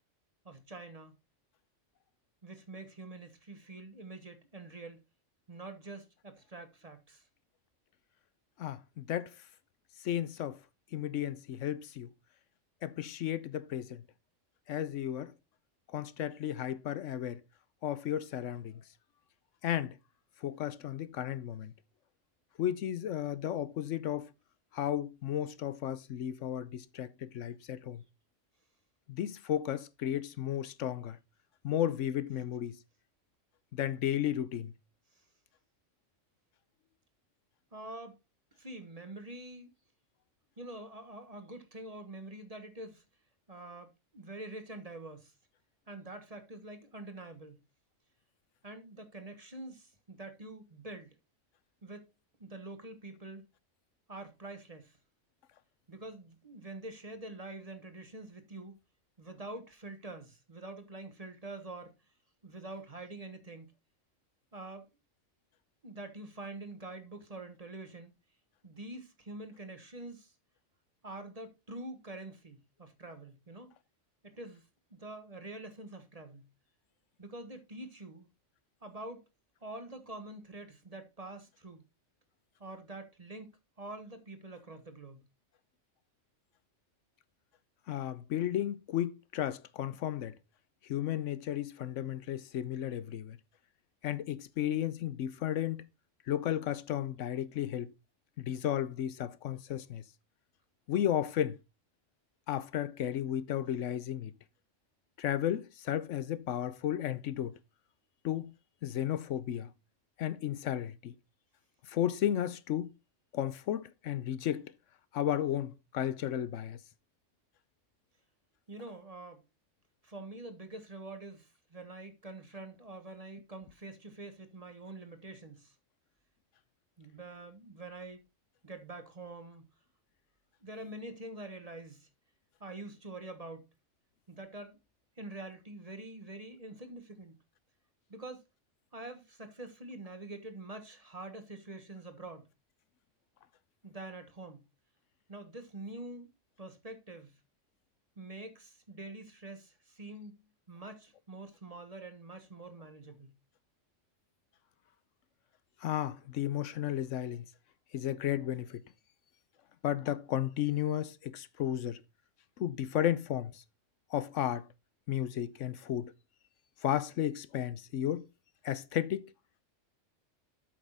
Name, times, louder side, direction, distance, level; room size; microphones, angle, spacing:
voice 1, 0.4-1.2 2.4-5.0 5.5-7.3 35.1-35.2 37.7-38.2 38.6-39.7 40.6-43.0 43.5-45.3 45.9-47.6 48.6-51.1 51.8-52.1 52.4-53.4 54.1-55.0 55.9-58.7 59.2-61.9 62.4-63.7 64.5-64.9 65.8-68.1 68.6-70.3 71.0-73.7 74.2-74.6 74.9-76.5 77.2-78.3 78.8-79.3 79.6-81.8 82.6-85.2 118.7-119.4 120.0-125.7 127.0-128.2 128.6-129.6 130.6-132.1 132.6-133.7 134.3-134.8 135.2-137.4 138.1-138.4 138.9-142.5 143.8-144.6 145.3-146.3 146.6-147.3 148.2-153.3, right 2 dB, 30° right, 1.3 m, -46 dB
voice 2, 8.6-9.4 10.0-10.6 10.9-12.1 12.8-14.0 14.7-15.3 15.9-17.4 17.8-18.8 19.6-20.0 20.4-21.7 22.6-24.3 24.7-28.0 29.1-31.2 31.6-32.8 33.7-34.7 87.9-90.3 90.9-93.4 94.0-95.9 96.3-97.9 98.4-100.0 100.9-101.6 102.5-104.3 105.2-107.6 108.2-108.5 108.8-109.7 110.2-111.1 111.9-112.9 113.3-114.7 115.1-116.8 155.8-157.5 157.9-158.8 159.8-162.0 162.6-163.6 164.1-164.7 165.1-166.1 166.8-168.3 168.6-169.3, left 11 dB, 80° left, 1.0 m, -33 dB
8.1 x 6.5 x 4.0 m
omnidirectional pair, 1.3 m